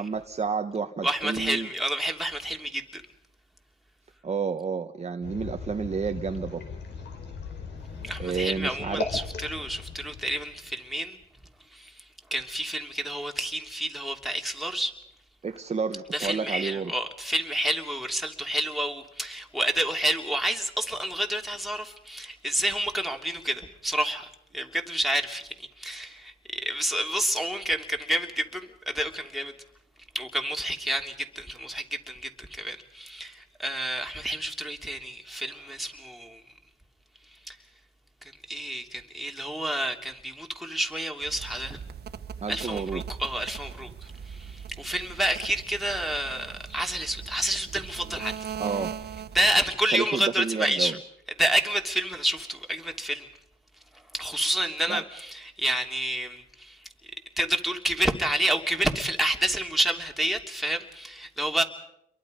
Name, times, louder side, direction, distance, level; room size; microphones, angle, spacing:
voice 1, 0.0-1.7 4.2-6.6 8.2-9.0 15.4-16.9 42.4-43.0 48.6-48.9 49.9-51.0 54.9-55.0, right 5 dB, 35° right, 1.3 m, -30 dB
voice 2, 1.0-3.0 8.0-11.2 11.7-11.9 12.3-14.9 16.1-24.3 24.5-29.5 30.1-36.4 37.5-37.6 38.5-41.8 42.5-48.5 49.3-51.0 51.4-53.3 54.1-56.8 57.4-61.6, right 1 dB, ahead, 3.0 m, -29 dB
sound 1, 5.2-11.0, left 4 dB, 60° left, 5.0 m, -38 dB
sound 2, 41.2-49.6, right 7 dB, 55° right, 1.8 m, -40 dB
30.0 x 23.0 x 5.3 m
cardioid pair, 90°, 20 cm